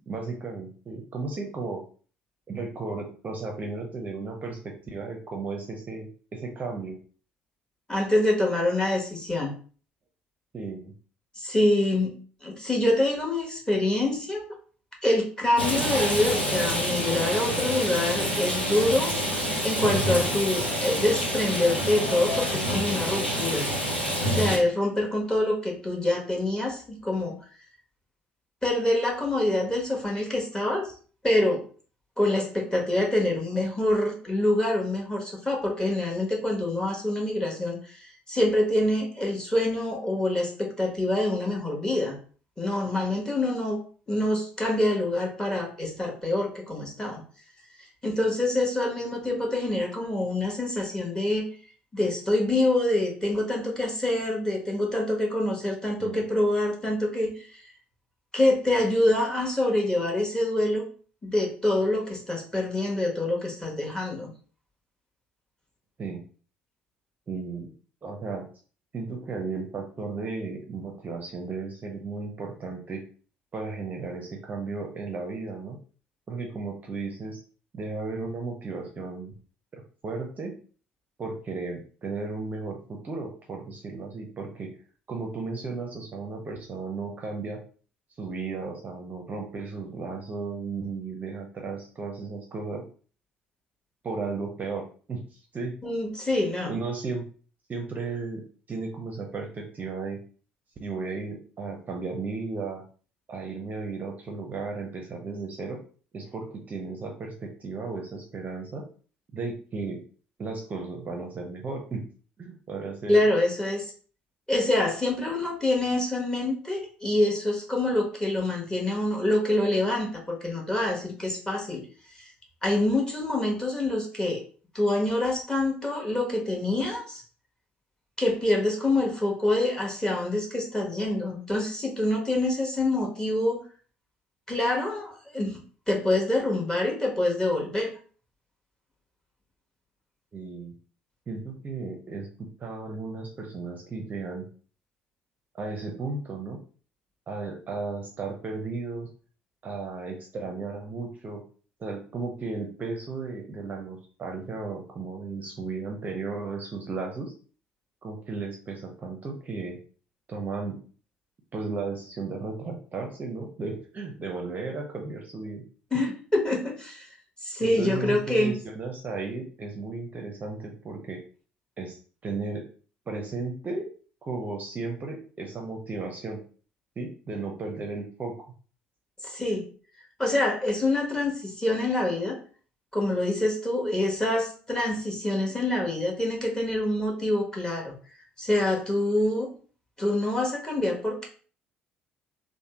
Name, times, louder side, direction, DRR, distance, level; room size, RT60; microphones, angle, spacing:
voice 1, 0.1-1.8 2.5-7.0 10.5-10.9 56.0-56.2 66.0-66.2 67.3-67.7 68.0-68.4 68.9-73.0 73.5-75.8 76.3-77.4 77.7-79.3 79.7-80.5 81.2-84.7 85.1-87.6 88.2-92.9 94.0-95.8 96.7-97.3 97.7-98.4 98.7-100.2 100.8-102.8 103.3-105.8 106.1-108.9 109.3-110.0 110.4-112.0 112.4-113.2 140.3-140.7 141.3-144.5 145.5-146.6 147.3-149.1 149.6-151.4 151.8-157.3 158.0-159.8 160.3-160.8 161.5-165.6 167.6-171.2 171.8-172.0 172.2-172.6 173.1-173.9 174.2-176.4 177.0-178.3, right 3 dB, 30° right, 2 dB, 0.6 m, -34 dB
voice 2, 7.9-9.5 11.4-12.1 12.4-14.4 15.0-19.2 19.6-23.7 24.2-27.4 28.6-30.9 31.2-31.6 32.2-42.2 42.6-43.8 44.1-47.2 48.0-51.5 51.9-57.7 58.3-60.8 61.2-64.3 95.8-96.7 113.1-113.9 114.5-121.8 122.1-122.3 122.6-124.4 124.7-127.2 128.2-133.6 134.5-135.6 135.9-137.9 165.9-167.1 167.4-168.6 179.2-179.6 180.2-182.4 182.9-187.9 188.4-189.5 190.0-191.3, left 1 dB, 15° left, -1 dB, 1.1 m, -26 dB
Rain, 15.6-24.6, equal, 85° left, 0.7 m, -27 dB
3.2 x 2.1 x 2.8 m, 0.40 s
figure-of-eight pair, 55°, 5 cm